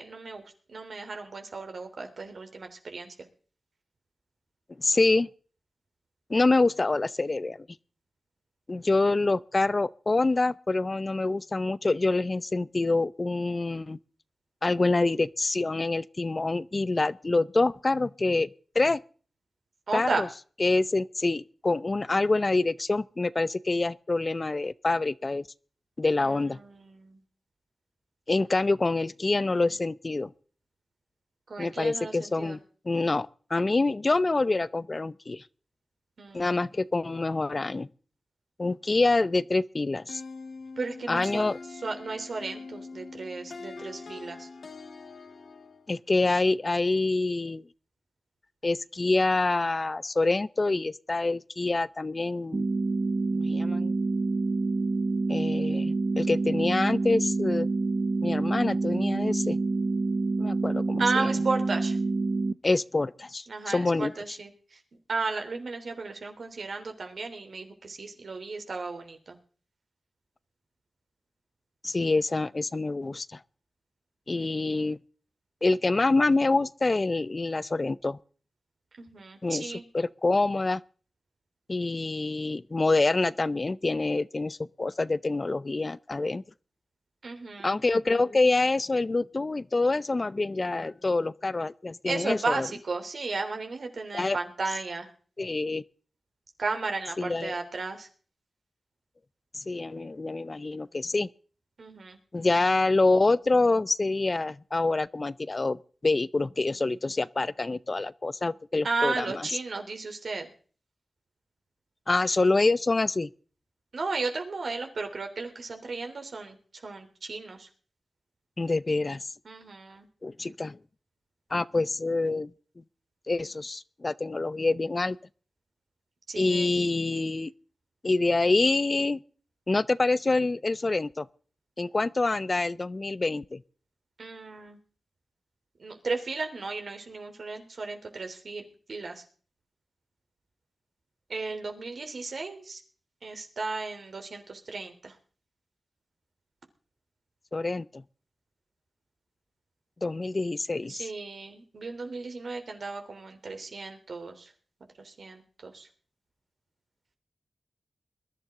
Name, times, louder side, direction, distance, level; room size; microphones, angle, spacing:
voice 1, 0.0-3.1 19.9-20.2 26.2-27.2 31.5-32.6 36.2-36.7 40.8-41.4 41.8-44.5 61.0-62.0 63.5-64.8 65.1-69.4 79.0-79.8 87.2-87.8 92.0-95.1 96.6-98.1 101.8-102.2 108.8-110.5 113.9-116.6 116.8-117.7 119.4-120.1 126.3-126.7 134.2-134.8 135.8-138.6 138.9-139.2 141.3-142.8 143.2-145.1 150.8-154.5 155.0-155.9, right 3 dB, 75° right, 3.3 m, -34 dB
voice 2, 4.8-5.3 6.3-7.7 8.7-14.0 14.6-18.5 18.7-19.0 19.9-20.3 20.6-25.4 26.0-26.6 28.3-30.3 31.6-32.6 32.9-35.4 36.3-37.9 38.6-40.2 41.1-41.6 45.9-47.7 48.6-52.6 53.3-53.9 55.3-57.7 58.2-59.6 60.4-61.3 62.6-64.1 71.8-73.4 74.3-75.0 75.6-78.2 79.4-80.8 81.7-86.4 87.6-92.7 94.1-94.4 95.4-95.8 97.2-97.6 99.5-101.3 102.3-109.5 112.1-113.3 118.6-119.3 120.2-120.8 121.5-122.5 123.3-125.2 126.4-127.5 128.0-129.2 129.7-131.3 131.8-133.6 147.5-148.0 150.0-151.1, left 3 dB, 45° left, 0.6 m, -26 dB
sound 1, 40.1-45.9, left 4 dB, 80° left, 1.9 m, -43 dB
sound 2, 52.5-62.5, right 3 dB, 55° right, 0.8 m, -27 dB
21.5 x 11.5 x 3.7 m
cardioid pair, 45°, 0 cm